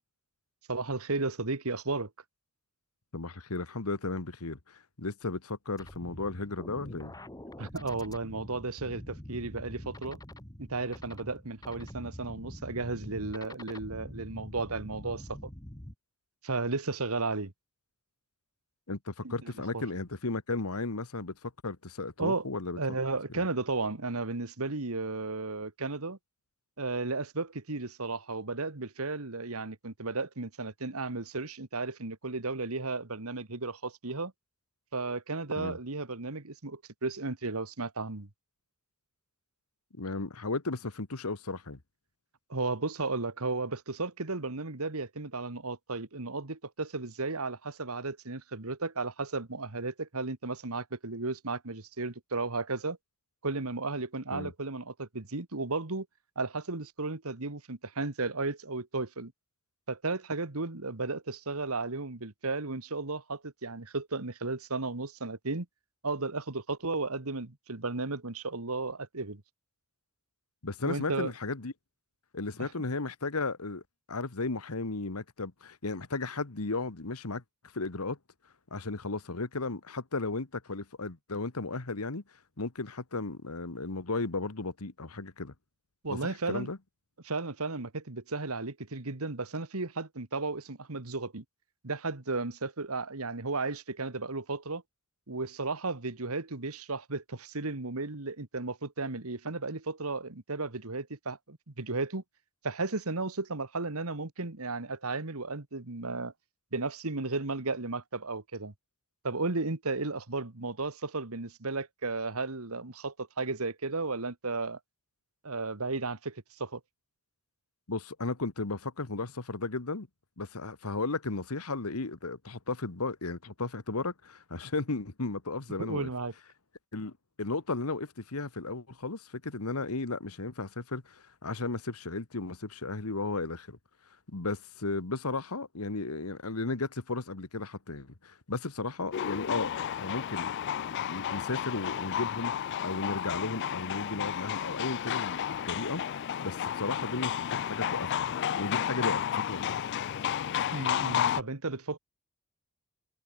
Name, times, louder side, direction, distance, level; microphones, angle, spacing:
voice 1, 0.7-2.1 7.6-10.2 10.6-15.5 16.4-17.5 19.2-19.8 22.2-22.5 22.8-26.2 26.8-34.3 34.9-38.3 42.5-53.0 53.4-56.1 56.4-59.3 59.9-65.7 66.0-69.4 70.8-71.3 72.6-72.7 86.0-86.7 87.2-91.4 91.8-94.8 95.3-102.2 102.6-106.3 106.7-108.7 109.2-114.8 115.4-116.8 125.8-126.3 150.7-152.0, right 3 dB, 75° right, 1.9 m, -34 dB
voice 2, 3.1-7.1 18.9-22.8 23.3-23.4 35.6-35.8 40.0-41.8 54.3-54.5 70.6-71.7 72.3-73.8 74.1-77.4 77.7-78.2 78.7-82.2 82.6-85.5 86.1-86.8 117.9-120.1 120.4-126.1 126.9-127.1 127.4-133.8 134.3-140.5 141.0-145.4 145.7-149.9, left 3 dB, 90° left, 1.5 m, -35 dB
sound 1, 5.8-15.9, left 1 dB, 15° left, 2.1 m, -45 dB
sound 2, 139.1-151.4, left 9 dB, 55° left, 0.4 m, -32 dB
head